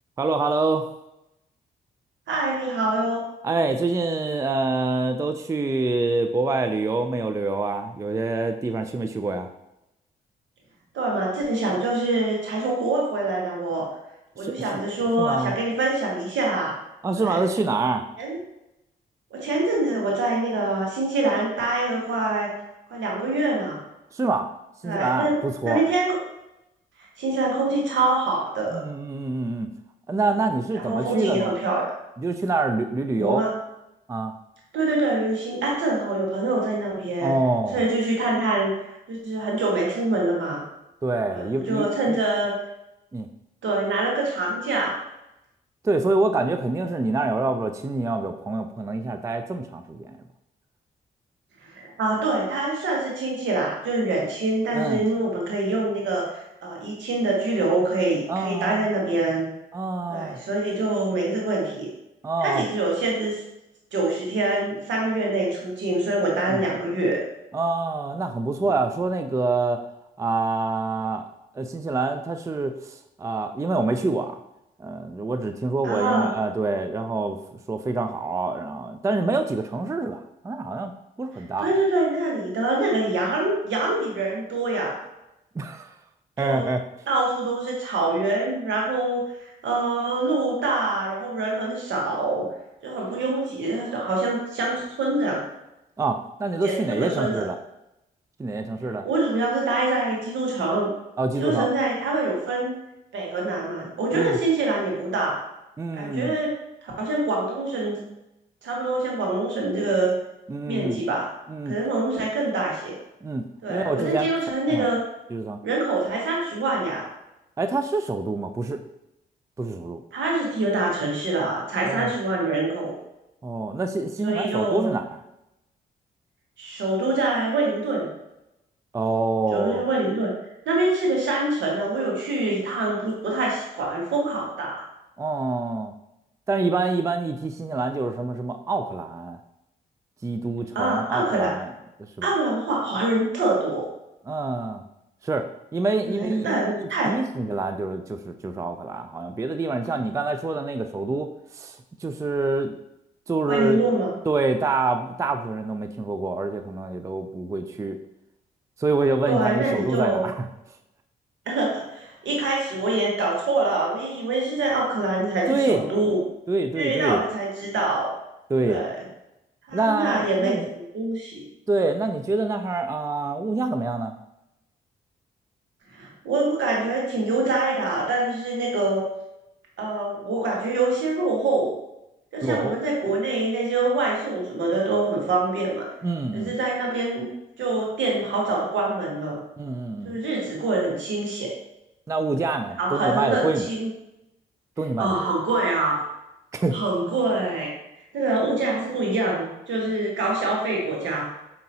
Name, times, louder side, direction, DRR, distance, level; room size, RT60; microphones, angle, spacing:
voice 1, 0.2-0.9 3.4-9.5 14.4-14.8 15.2-15.5 17.0-18.1 24.1-24.5 24.8-25.8 28.7-29.7 30.1-31.6 32.2-33.4 34.1-34.3 37.2-37.9 41.0-42.2 43.1-43.3 45.8-50.2 54.7-55.0 58.3-58.9 59.7-60.4 62.2-62.7 66.5-66.6 67.5-69.8 70.2-71.3 71.5-74.3 74.8-77.4 77.7-80.9 81.2-81.7 85.5-86.0 86.4-86.8 96.0-97.6 98.4-99.1 101.2-101.7 104.1-104.4 105.8-106.3 110.5-111.0 111.5-111.7 113.2-113.4 113.7-114.3 114.7-114.9 115.3-115.6 117.6-118.8 119.6-120.0 121.8-122.1 123.4-125.0 128.9-129.8 135.2-135.9 136.5-139.4 140.2-141.7 142.0-142.3 144.3-144.8 145.2-152.8 153.3-153.8 154.3-158.0 158.8-160.5 165.5-165.8 166.5-167.2 168.5-168.8 169.7-170.7 171.7-174.1 182.4-182.8 186.0-186.5 189.6-190.2 192.1-193.7 194.8-195.3 196.5-196.8, right 3 dB, 15° right, 7 dB, 0.3 m, -26 dB
voice 2, 2.3-3.2 10.9-13.9 14.4-16.8 17.2-17.4 18.2-18.4 19.3-22.5 22.9-23.8 24.8-25.4 25.6-26.1 27.2-28.8 30.8-31.8 33.2-33.5 34.7-37.3 37.7-40.6 41.3-42.5 43.6-44.9 51.7-59.4 60.1-61.9 62.4-63.3 63.9-67.2 68.6-68.7 75.8-76.3 81.6-84.9 86.4-86.6 87.1-92.5 92.8-95.4 96.6-96.7 97.0-97.4 99.0-100.9 101.4-102.7 103.1-105.4 105.9-106.5 106.8-108.0 108.6-110.1 110.7-111.3 111.7-112.9 113.6-115.0 115.6-117.1 120.1-122.9 124.2-124.9 126.6-128.1 129.5-130.3 130.7-134.8 140.7-141.5 142.2-143.9 146.1-147.1 153.5-154.1 159.3-160.3 161.5-166.2 166.8-168.1 168.6-168.9 169.7-171.3 175.9-179.0 179.8-181.8 182.3-185.9 186.3-187.3 187.6-189.4 190.0-191.5 192.8-193.9 195.0-196.0 196.7-197.7 198.1-201.2, right 2 dB, 75° right, -2 dB, 1.3 m, -25 dB
5.1 x 2.9 x 2.8 m, 0.87 s
supercardioid pair, 55°, 19 cm